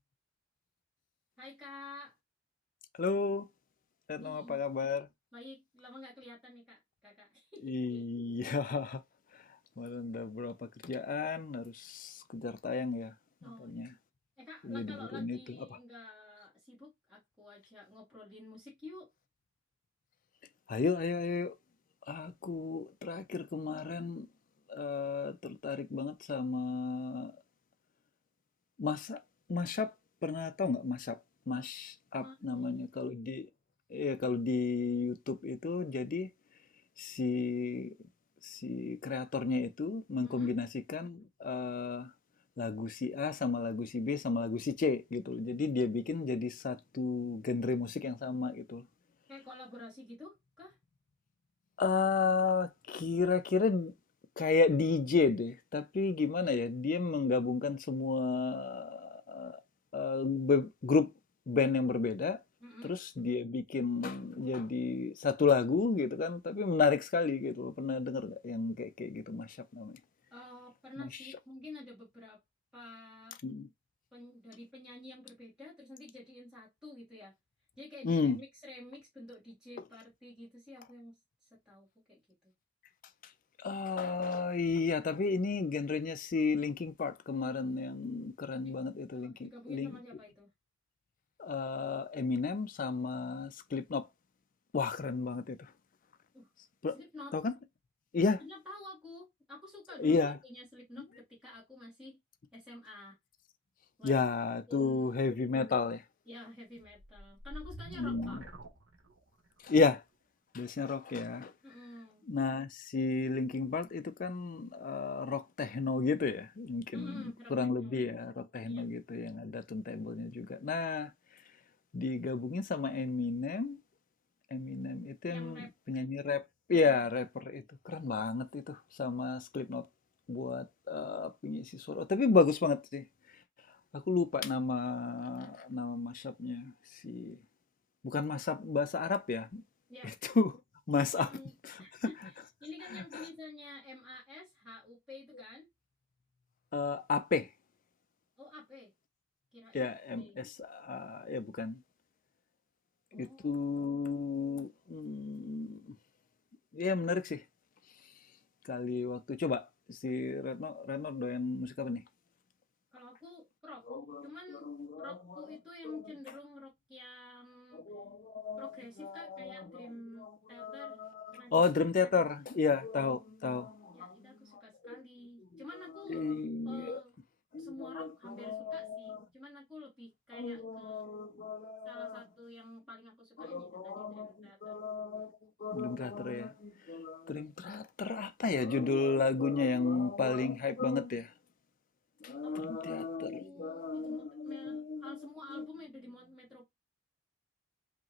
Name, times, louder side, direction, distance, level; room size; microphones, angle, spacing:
voice 1, 1.4-2.2 4.2-4.6 5.3-8.0 9.3-9.4 13.4-13.9 14.4-19.1 32.1-32.5 32.9-33.0 40.2-40.5 49.3-50.8 62.6-63.0 70.3-72.4 72.7-73.4 74.1-77.3 77.8-82.5 88.6-88.8 89.1-90.5 96.3-96.5 96.9-97.4 98.4-102.2 102.5-103.2 104.0-104.2 104.7-105.3 106.3-108.4 111.6-112.3 116.9-118.0 118.7-118.9 125.3-125.7 126.7-127.0 139.9-140.2 141.2-141.5 141.8-145.7 148.4-148.9 149.5-149.9 150.1-150.4 153.1-154.0 162.9-163.9 164.2-164.7 165.0-167.9 168.6-171.0 171.3-171.7 173.9-176.3 176.6-177.2 177.6-181.0 181.8-184.7 192.4-193.0 193.4-196.6, left 2 dB, 5° right, 2.2 m, -50 dB
voice 2, 3.0-3.5 4.1-5.1 7.6-9.0 9.8-13.1 13.4-13.9 14.7-15.4 15.7-15.8 20.7-21.5 22.1-24.3 24.7-27.3 28.8-29.2 29.5-29.9 30.2-31.2 31.5-33.5 33.9-36.3 37.0-37.9 38.4-42.1 42.6-48.8 51.8-53.9 54.4-59.6 59.9-61.1 61.5-62.4 62.8-70.0 71.0-71.4 73.4-73.7 78.0-78.4 83.6-90.0 91.4-94.1 94.7-95.7 96.8-97.0 97.3-97.5 98.1-98.4 100.0-100.4 104.0-106.0 108.0-108.4 109.6-110.0 110.5-111.5 112.3-121.1 121.9-123.8 124.5-126.4 126.7-129.9 130.3-133.0 133.9-137.4 138.0-139.6 140.2-140.5 140.9-141.3 141.7-141.8 142.9-143.2 146.7-147.5 149.7-151.8 153.1-156.0 156.7-157.4 158.7-162.0 163.9-164.2 164.6-165.2 167.7-168.7 169.0-169.9 170.2-170.3 170.6-174.2 174.5-174.6 175.5-175.6 176.1-177.0 177.5-178.1 178.4-179.2 180.3-182.2 183.4-185.3 185.6-191.3 192.2-195.2 195.5-195.7, left 4 dB, 40° left, 0.4 m, -33 dB
sound 1, 106.8-109.5, right 1 dB, 85° right, 1.0 m, -48 dB
5.1 x 2.9 x 2.9 m
head